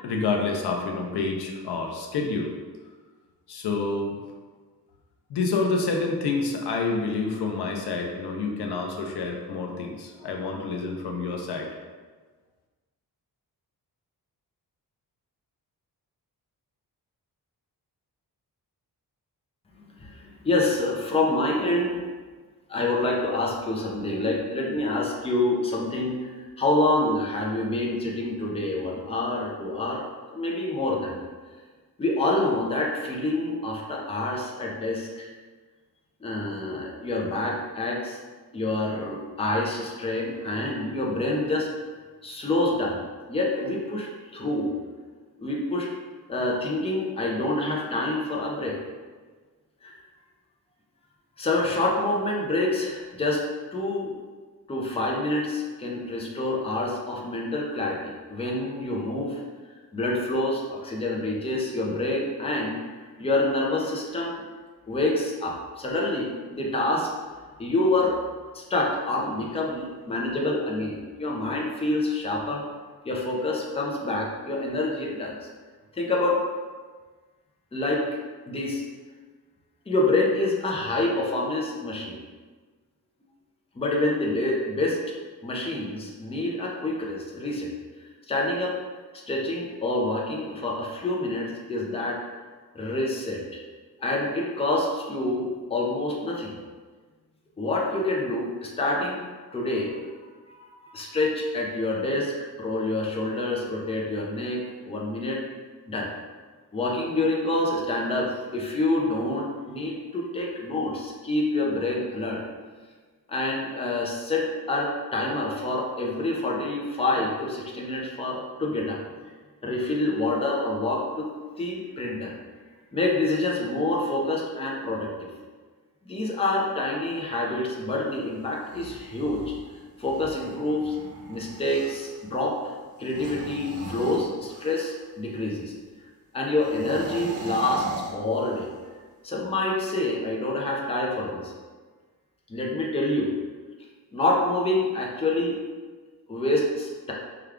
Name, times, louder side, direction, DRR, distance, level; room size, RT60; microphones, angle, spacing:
voice 1, 0.0-2.5 3.5-4.2 5.3-11.7, left 4 dB, 75° left, 1 dB, 0.7 m, -28 dB
voice 2, 20.0-22.0 22.7-26.3 26.6-31.2 32.0-35.3 36.2-38.2 38.5-41.7 42.2-43.0 43.3-44.8 45.4-45.9 46.3-48.8 49.8-50.0 51.4-53.4 53.7-54.1 54.7-59.4 59.9-62.8 63.2-64.5 64.9-67.1 67.6-68.2 68.5-72.6 73.0-75.5 75.9-76.4 77.7-78.0 78.5-78.8 79.9-82.2 83.8-85.0 85.4-87.7 88.3-88.7 89.3-92.2 92.7-93.6 94.0-96.6 97.6-99.2 99.5-100.0 100.5-105.4 105.9-106.1 106.7-112.4 113.3-119.0 119.6-121.3 121.6-122.3 122.9-125.3 126.1-129.5 130.0-131.0 131.3-132.6 133.0-135.7 136.3-138.7 139.2-141.5 142.5-143.3 144.1-145.6 146.3-147.1, left 2 dB, 15° left, -2 dB, 0.5 m, -27 dB
sound 1, 128.5-132.2 133.0-135.0 136.6-138.9, right 3 dB, 35° right, 0.6 m, -38 dB
4.7 x 2.3 x 3.5 m, 1.4 s
wide cardioid pair, 150°, 39 cm